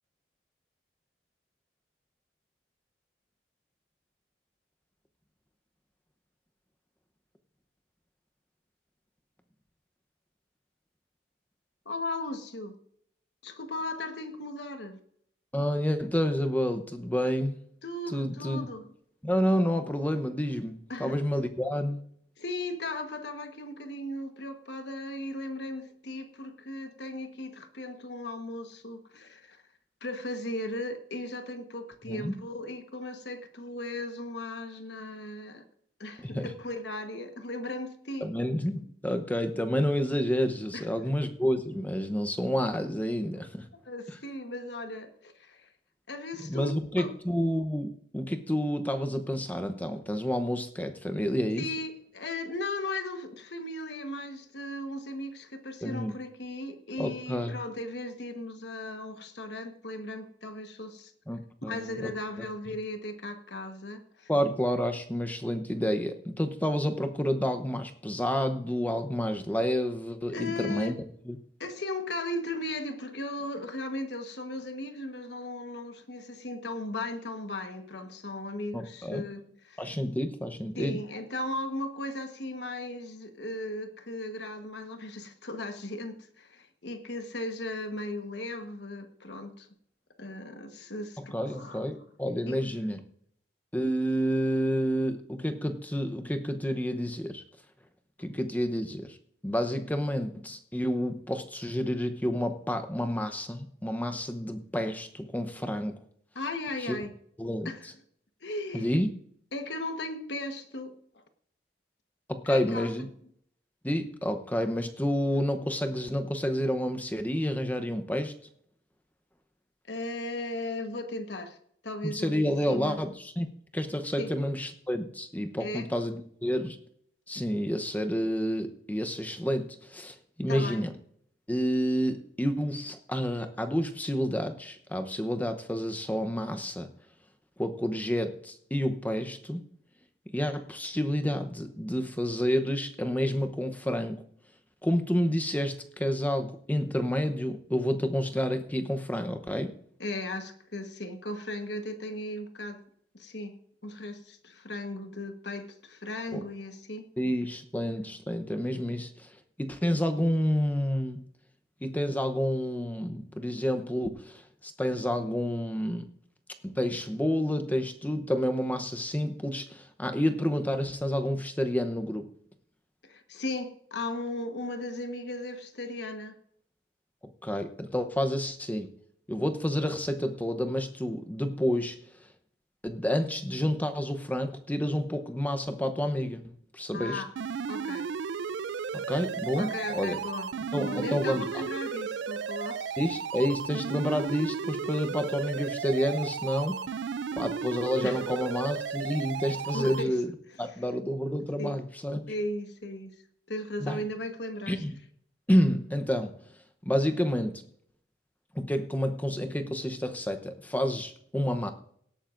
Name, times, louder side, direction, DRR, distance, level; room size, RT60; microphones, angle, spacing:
voice 1, 11.8-12.7 13.4-15.0 17.8-18.9 20.9-21.2 22.4-29.6 30.0-35.6 36.0-38.3 40.7-40.9 43.8-45.7 46.1-46.7 47.0-47.1 51.6-61.1 61.7-64.3 70.3-70.9 71.6-79.8 80.8-89.7 90.2-91.8 92.5-92.6 106.3-107.1 107.6-107.8 108.4-108.9 109.5-111.2 112.5-113.1 119.9-121.6 121.8-123.0 124.2-124.3 125.6-125.9 130.5-130.8 150.0-152.8 153.1-157.1 173.0-176.4 186.9-187.3 187.7-188.1 189.6-193.0 198.0-198.2 199.7-200.1 200.7-200.8 201.6-201.7 202.3-203.1 203.5-204.8, left 2 dB, 65° left, 6 dB, 1.3 m, -37 dB
voice 2, 15.5-17.6 18.1-18.6 19.2-22.0 32.1-32.3 36.2-36.5 38.2-43.7 46.4-51.7 55.8-56.2 57.0-57.6 61.3-62.1 64.3-71.4 78.7-79.3 79.8-81.0 91.2-93.0 93.7-97.4 98.2-99.2 99.4-106.0 106.8-107.0 107.4-107.9 108.7-109.2 112.3-113.1 113.8-118.3 122.0-123.5 123.7-126.8 127.3-131.0 131.5-136.9 137.6-139.7 140.3-144.2 144.8-149.8 156.3-156.4 157.2-161.2 161.8-166.1 166.6-172.3 177.2-178.9 179.3-182.3 182.8-187.2 188.9-190.2 190.7-191.6 193.0-196.8 197.4-200.3 200.6-202.3 203.8-204.0 204.7-205.0 205.5-206.4 206.8-207.6 208.5-211.7, equal, 10° left, 8 dB, 0.8 m, -29 dB
sound 1, 187.4-200.0, right 6 dB, 75° right, 0.4 m, -34 dB
17.5 x 12.0 x 2.6 m, 0.65 s
head